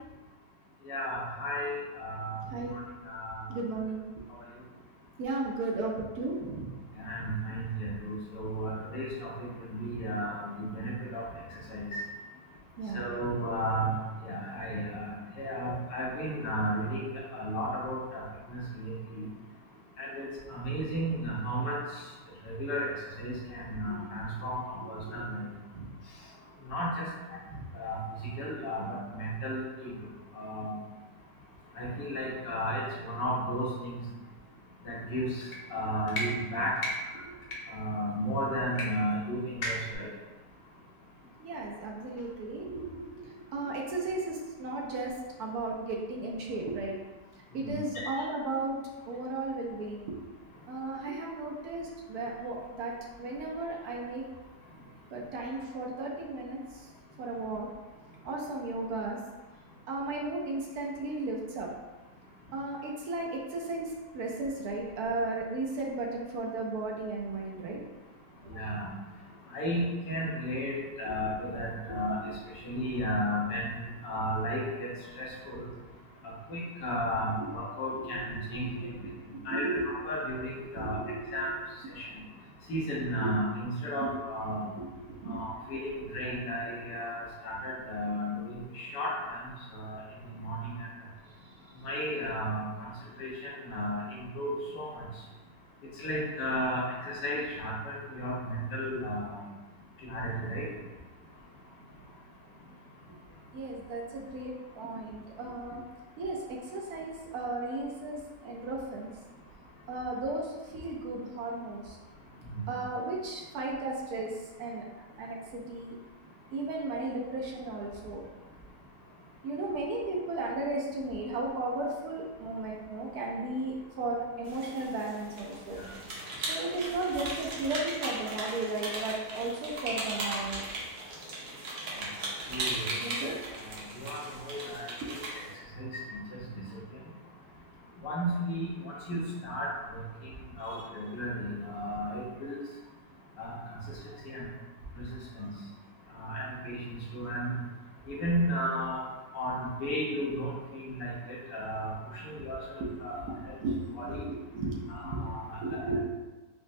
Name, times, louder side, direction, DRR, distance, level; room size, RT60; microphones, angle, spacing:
voice 1, 0.8-2.4 2.7-2.8 3.1-3.5 7.0-11.2 11.7-12.0 12.9-14.0 14.2-18.2 18.5-19.2 20.0-21.8 22.4-22.9 23.2-25.5 26.6-27.1 27.7-29.9 30.3-30.7 31.8-34.0 34.8-35.4 35.7-36.7 37.7-40.1 47.6-48.1 68.5-68.9 69.5-72.2 72.6-74.9 75.2-75.7 76.5-78.7 79.4-81.0 81.3-81.5 81.9-82.1 82.7-84.6 85.3-89.4 89.7-90.0 90.3-90.9 91.8-92.9 93.2-95.0 96.0-99.4 100.0-100.7 112.4-112.6 125.8-125.9 132.5-132.9 133.2-133.3 133.9-134.9 135.7-135.9 136.3-136.6 138.0-140.0 140.6-142.6 143.4-143.8 144.0-144.4 144.9-145.0 145.4-145.5 146.1-147.5 148.1-149.0 149.3-153.5 153.9-154.2 154.9-156.0, equal, 85° left, -5 dB, 1.6 m, -34 dB
voice 2, 3.5-4.1 5.2-6.7 12.8-13.0 25.0-25.2 25.7-25.9 27.5-27.6 37.2-37.3 41.4-45.1 45.4-47.0 47.5-48.8 49.1-50.2 50.7-54.2 55.1-56.6 57.2-57.7 58.2-59.2 59.9-61.7 62.5-67.8 72.2-72.3 77.4-77.5 77.9-78.0 79.0-79.1 79.5-79.9 80.8-81.2 83.2-83.3 85.1-85.4 103.5-105.8 106.2-109.1 109.9-112.0 112.7-114.3 114.6-114.8 115.2-116.0 116.5-118.2 119.4-125.8 126.4-130.6 133.0-133.3 152.8-152.9 153.6-154.8 155.1-155.3 155.6-156.0, right 2 dB, 70° right, -1 dB, 1.0 m, -35 dB
sound 1, 35.4-35.6 36.1-36.3 36.8-36.9 37.4-37.6 38.8-38.9 39.1-39.2 39.6-40.0, left 1 dB, 60° left, 0.9 m, -33 dB
sound 2, 124.4-135.5, right 2 dB, 90° right, 1.4 m, -38 dB
5.1 x 2.0 x 2.6 m, 1.2 s
omnidirectional pair, 1.8 m